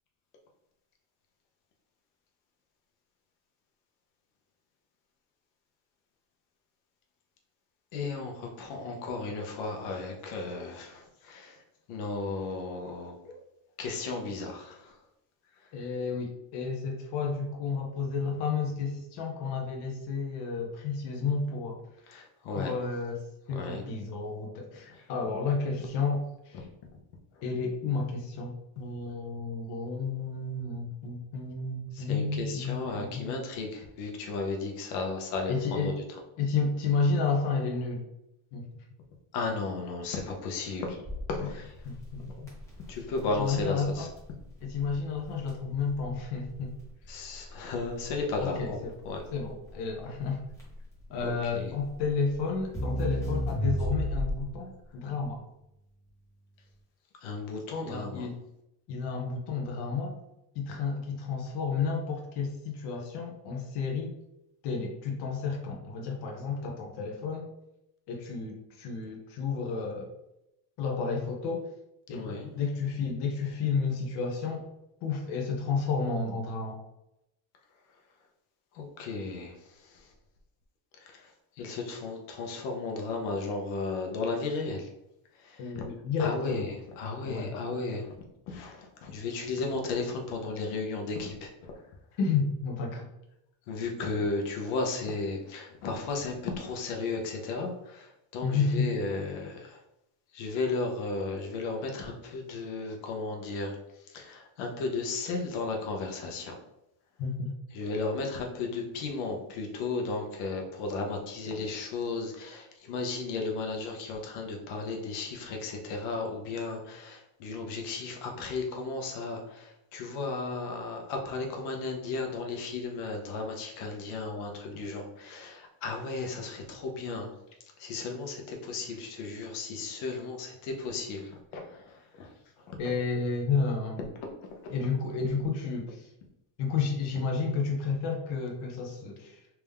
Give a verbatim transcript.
Et on reprend encore une fois avec euh, nos questions bizarres. Et oui, et cette fois, du coup, on va poser la fameuse question qu'on avait laissée euh, précieusement pour, pour Ouais, euh, cet ouais. épisode. Alors, la question, elle est où ma question? C'est une question euh, qui m'intrigue, vu que tu m'avais dit que ça, ça allait Et ti- prendre et- du temps. et t'im- t'imagines à la fin, elle est nulle. Ah non, non, c'est pas possible. Tu peux Et balancer t'imagines à la la fin, sauce. et t'imagines à la fin, je la trouve même pas en fait. Ce n'est pas Ok, grave. c'est bon, Ouais, c'est bon, elle est là. ok. Euh, ton téléphone, ton téléphone a désormais un bouton drama. Un bouton Il a, drama. il, il a un bouton drama qui, tra- qui transforme n'importe quelle situation en série télé. Tu t'en sers quand? On va dire par exemple, tu as ton téléphone et tu, tu, tu ouvres euh, l'appareil photo et du Oui. coup, dès que tu filmes, dès que tu filmes une situation, pouf, elle se transforme en, en drama. Ok. Il se tran- transforme en drama, genre euh, dans la vie réelle. Oui, Ah directement. ouais, ah Ouais, ouais, ouais. ah ouais. Je vais utiliser mon téléphone pendant les réunions d'équipe. D'accord. Vu que tu vois, c'est parfois c'est un peu trop sérieux, et cetera. Donc je vais, euh, je vais leur, euh, je vais leur mettre un peu de, comment dire, un peu de sel dans la conversation. Je vais leur mettre un peu de piment plutôt, donc euh, pour dramatiser les choses. Imagine, il y a le manager qui est en train de parler des chiffres, et cetera. Ou bien d'un objectif. Après, il commence à, tu vois, à, à parler comme un Indien dans les films euh, dramatiques indiens ou un truc du genre. Ah ouais, ça serait trop bien. Si seulement c'était possible, je te jure, si seulement c'était possible. Et, euh, et du coup, et du coup, tu, du coup, j- j'imagine que tu préfères que, que ça se,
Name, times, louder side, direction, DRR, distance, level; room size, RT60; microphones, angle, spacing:
voice 1, 7.9-11.6 11.9-13.4 13.8-14.9 22.1-22.7 23.5-23.8 24.9-25.0 31.9-35.9 39.3-41.0 41.3-41.7 42.9-44.1 47.1-48.8 49.0-49.2 51.2-51.8 57.2-58.3 72.1-72.5 78.7-79.5 79.8-80.0 81.0-81.3 81.6-84.9 85.4-85.9 86.2-88.1 88.5-91.7 93.7-99.8 100.3-103.8 104.1-106.6 107.7-127.3 127.8-132.3 132.7-132.8, left 3 dB, 80° left, 2 dB, 1.0 m, -34 dB
voice 2, 15.7-21.8 22.5-26.7 27.4-33.3 35.5-36.0 36.4-38.0 38.5-38.6 41.8-42.3 43.3-44.1 44.6-46.7 48.4-49.0 49.3-50.4 51.1-55.4 57.8-58.4 58.9-60.1 60.5-64.1 64.6-67.4 68.1-70.1 70.8-71.6 72.1-74.7 75.0-76.8 85.6-86.7 87.2-87.7 92.2-93.1 98.4-98.9 107.2-107.5 132.8-134.0 134.7-136.1 136.6-139.4, left 4 dB, 55° left, 1 dB, 0.8 m, -31 dB
Crackle, 41.0-54.6, equal, 5° left, 1.4 m, -35 dB
3.5 x 2.9 x 3.4 m, 0.86 s
cardioid pair, 145°, 49 cm